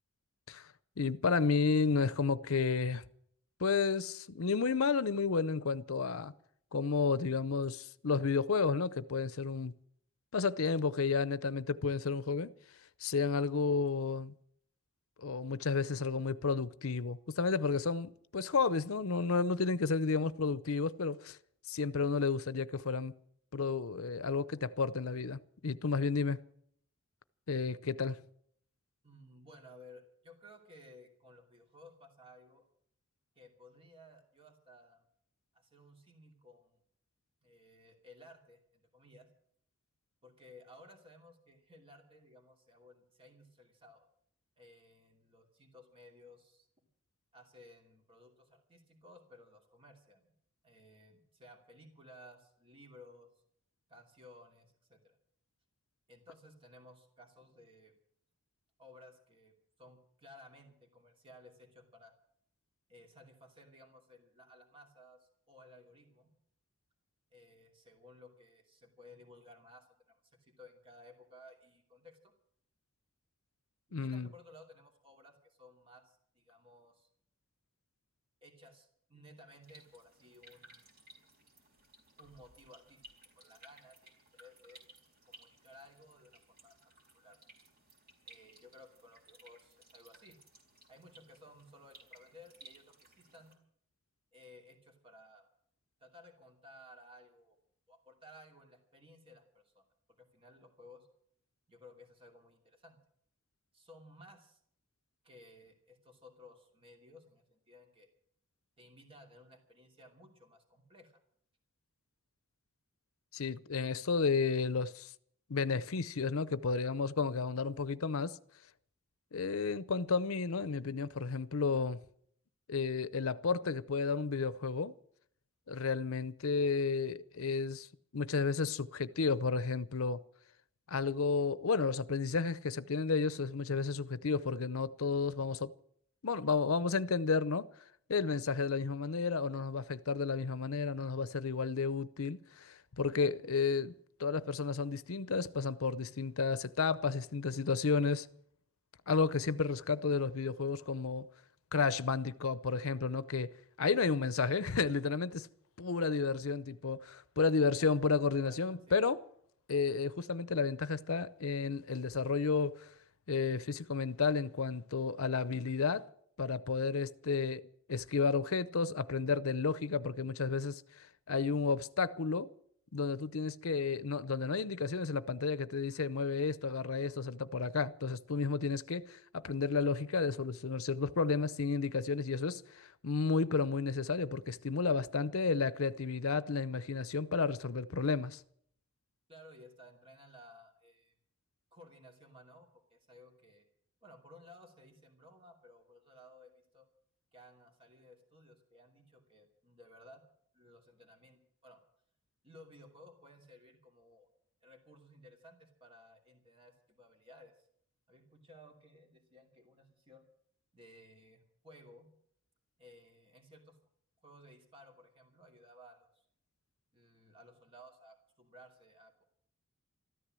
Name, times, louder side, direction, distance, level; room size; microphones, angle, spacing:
voice 1, 1.0-3.0 3.6-6.3 6.7-9.7 10.3-12.5 13.0-14.3 15.2-21.4 21.7-23.1 23.5-26.4 27.5-28.2 73.9-74.3 113.3-115.1 115.5-118.4 119.3-122.0 122.7-124.9 125.7-127.9 128.1-130.2 130.9-135.7 136.2-137.7 138.1-143.9 144.2-148.3 149.1-151.3 151.7-153.5 153.8-155.5 155.8-159.2 159.7-162.9 163.3-166.0 166.4-167.6 167.9-172.5 172.9-188.4, left 5 dB, 80° left, 0.7 m, -32 dB
voice 2, 29.0-32.6 33.4-35.0 35.5-36.8 37.4-39.3 40.2-44.1 44.6-46.8 47.3-50.3 50.6-53.3 53.9-55.2 56.1-57.9 58.8-59.5 59.8-62.1 62.9-66.3 67.3-72.3 73.9-77.1 78.4-80.8 82.2-83.0 83.4-84.8 85.2-86.7 87.1-87.4 88.3-90.4 90.9-93.5 94.3-95.5 96.0-97.6 97.9-99.8 100.2-101.1 101.7-103.0 103.7-104.6 105.2-108.1 108.8-111.2 157.4-157.9 158.4-159.0 189.3-191.1 191.7-193.7 194.0-196.8 197.3-200.2 200.5-201.8 202.4-204.3 204.6-207.7 208.1-210.2 210.7-212.1 212.8-213.8 214.2-216.3 216.9-219.2, left 1 dB, 25° right, 2.7 m, -58 dB
sound 1, 79.6-93.5, right 1 dB, 45° right, 4.6 m, -60 dB
14.0 x 13.0 x 7.6 m
head